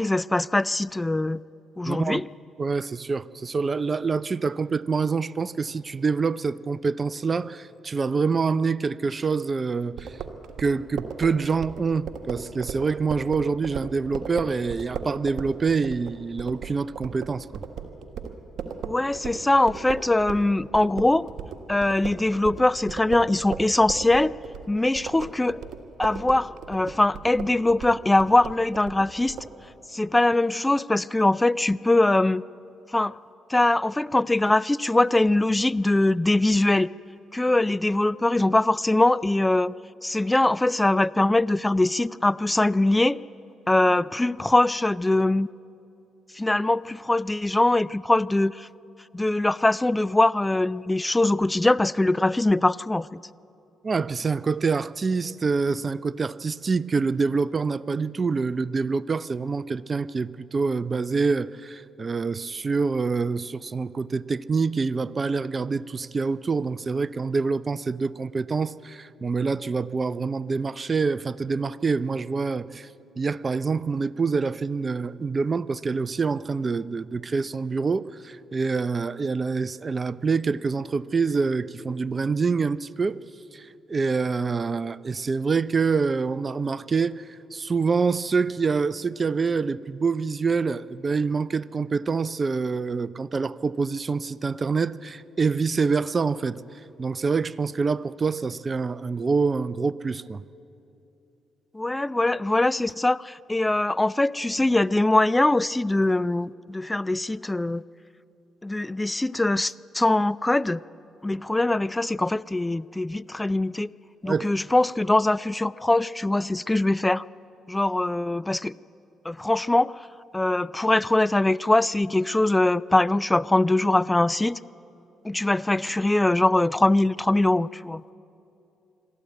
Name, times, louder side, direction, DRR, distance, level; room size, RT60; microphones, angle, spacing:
voice 1, 0.0-1.4 1.8-2.2 18.8-21.3 21.7-24.3 24.7-25.6 26.0-29.4 29.9-32.4 32.9-33.2 33.5-36.9 37.3-39.7 40.0-43.2 43.7-45.5 46.3-48.7 49.1-53.2 101.7-107.8 108.6-110.8 111.2-113.9 114.2-117.3 117.7-118.7 119.2-120.1 120.3-124.6 125.2-128.0, left 2 dB, 15° left, 20 dB, 0.4 m, -22 dB
voice 2, 1.8-2.2 2.6-10.1 10.6-17.6 53.8-72.9 73.2-83.2 83.5-96.6 97.0-100.4 114.2-114.5, right 4 dB, 40° right, 18 dB, 0.5 m, -26 dB
sound 1, 10.0-20.5 20.7-29.5, right 6 dB, 65° right, 1.6 m, -36 dB
22.5 x 13.5 x 9.3 m, 2.8 s
hypercardioid pair, 50°, 0 cm